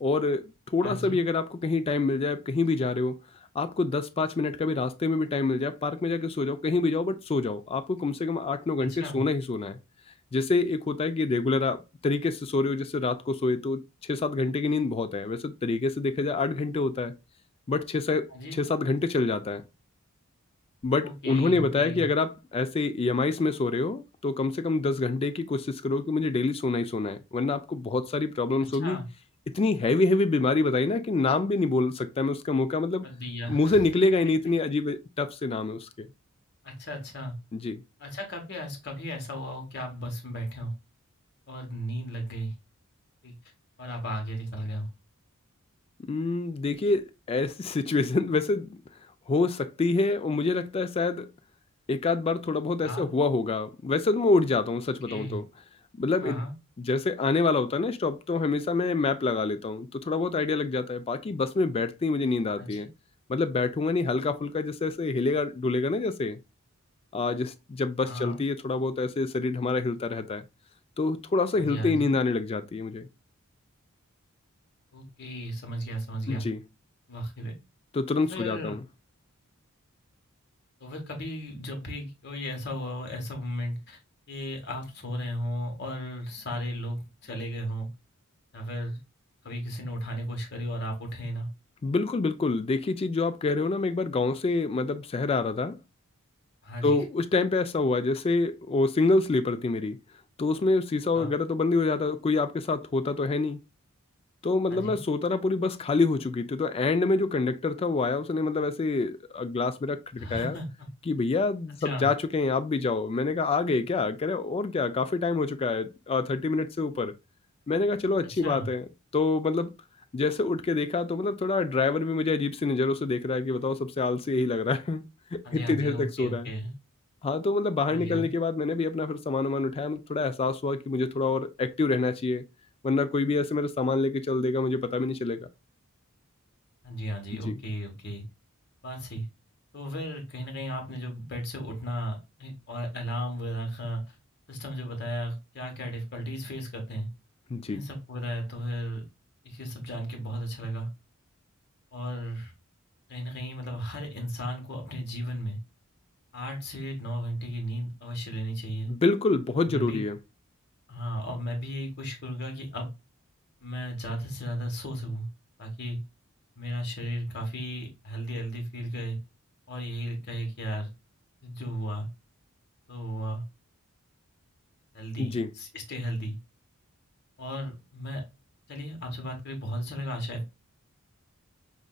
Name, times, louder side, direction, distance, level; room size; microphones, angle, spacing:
voice 1, 0.0-3.1 3.5-9.8 10.3-17.1 17.7-18.3 18.5-19.6 20.8-29.0 29.5-33.1 33.5-36.1 37.5-37.8 46.1-48.8 49.3-51.3 51.9-55.4 56.0-56.4 56.8-62.9 63.3-66.4 67.1-70.4 71.0-73.1 76.3-76.6 77.9-78.8 91.8-95.8 96.8-100.0 100.4-103.6 104.4-110.6 111.1-117.1 117.7-118.8 119.1-119.7 120.1-125.0 125.3-126.5 127.2-132.4 132.8-135.4 137.3-137.6 147.5-147.8 158.9-160.2 175.2-175.5, left 3 dB, 25° left, 0.3 m, -26 dB
voice 2, 0.8-1.2 9.0-9.2 18.3-18.6 21.0-22.0 28.8-29.0 33.0-33.8 34.2-34.3 36.6-37.3 38.0-40.7 41.5-42.5 43.2-43.3 43.8-44.9 52.8-53.1 55.1-55.4 56.2-56.5 62.6-62.9 68.0-68.4 71.5-72.2 74.9-76.4 77.1-77.5 78.2-78.8 80.8-84.0 84.3-87.9 88.5-89.0 89.4-91.5 96.6-97.0 101.1-101.4 104.7-105.0 110.2-110.9 111.8-112.1 118.3-118.7 125.4-126.7 127.8-128.3 136.8-138.2 138.8-139.3 139.7-144.0 144.5-147.1 147.7-149.0 149.4-150.9 151.9-152.5 153.1-155.6 156.3-158.9 159.6-160.0 160.9-162.9 163.6-165.3 165.6-166.0 166.6-169.2 169.7-170.9 171.4-172.1 172.9-173.4 174.9-176.4 177.4-178.2 178.7-180.4, equal, 50° left, 1.1 m, -35 dB
5.0 x 2.5 x 2.2 m
head